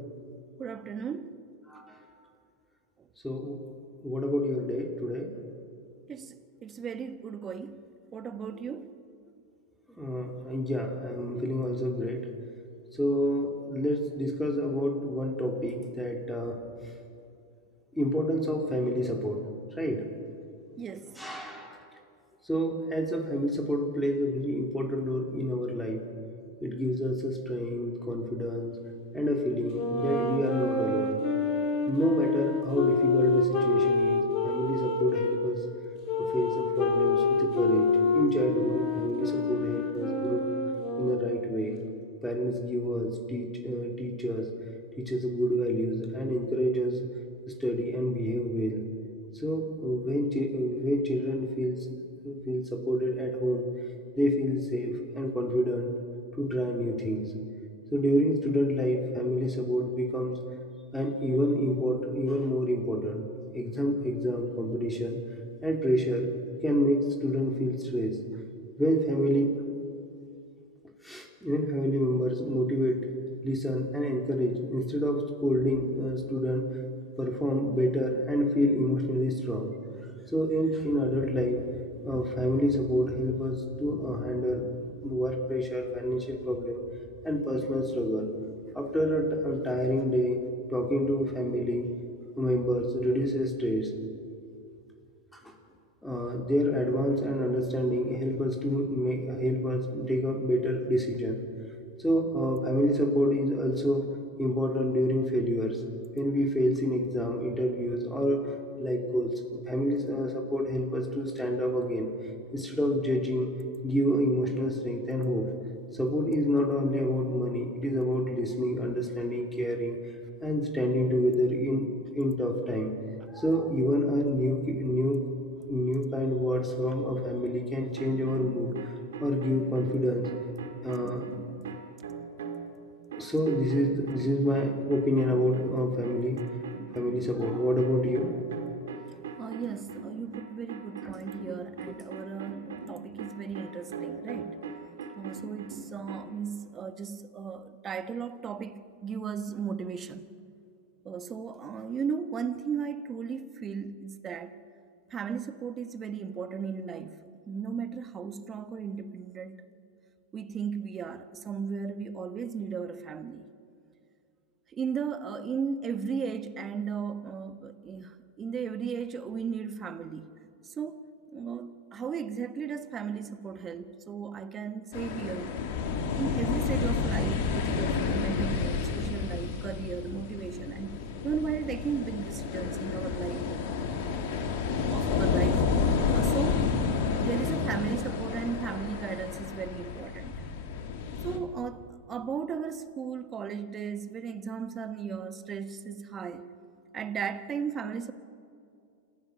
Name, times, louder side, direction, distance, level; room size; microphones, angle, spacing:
voice 1, 0.6-1.4 6.1-7.9 8.1-9.0 20.8-21.4 139.4-144.5 145.2-150.3 151.0-154.6 155.1-157.2 157.5-159.5 160.3-163.5 164.7-170.3 170.8-171.0 171.3-175.6 176.2-183.5 184.9-185.7 186.1-186.7 187.1-190.3 191.2-196.5 196.9-198.1, right 6 dB, 25° right, 1.3 m, -36 dB
voice 2, 1.7-2.0 3.2-3.6 4.0-5.3 10.0-12.3 13.0-16.6 17.9-19.4 19.8-20.0 21.2-21.8 22.4-26.0 26.6-28.7 29.1-31.2 31.9-35.6 36.2-40.5 41.0-41.8 42.2-44.5 45.0-47.1 47.5-48.8 49.3-53.6 54.2-55.9 56.4-57.3 57.9-60.4 60.9-63.2 63.5-65.2 65.6-66.3 66.6-68.2 68.8-69.5 71.0-73.1 73.4-76.7 77.2-79.7 80.3-84.7 85.0-86.8 87.2-88.3 88.7-90.4 90.7-91.9 92.4-93.9 96.0-101.4 102.0-104.0 104.4-105.8 106.1-108.4 108.8-112.1 112.5-113.5 113.8-115.5 116.0-120.0 120.4-121.9 122.1-122.9 123.3-125.2 125.7-128.7 129.2-130.3 130.8-131.2 133.2-136.4 136.9-138.3 141.5-141.6 141.9-142.0, equal, 5° left, 3.1 m, -28 dB
sound 1, 29.7-35.4 36.1-41.6, left 3 dB, 40° left, 3.6 m, -27 dB
sound 2, 127.9-132.8 133.1-146.2, right 5 dB, 80° right, 2.4 m, -40 dB
sound 3, 174.9-191.4, left 5 dB, 65° left, 2.5 m, -30 dB
28.0 x 15.0 x 6.6 m
hypercardioid pair, 110°, 0 cm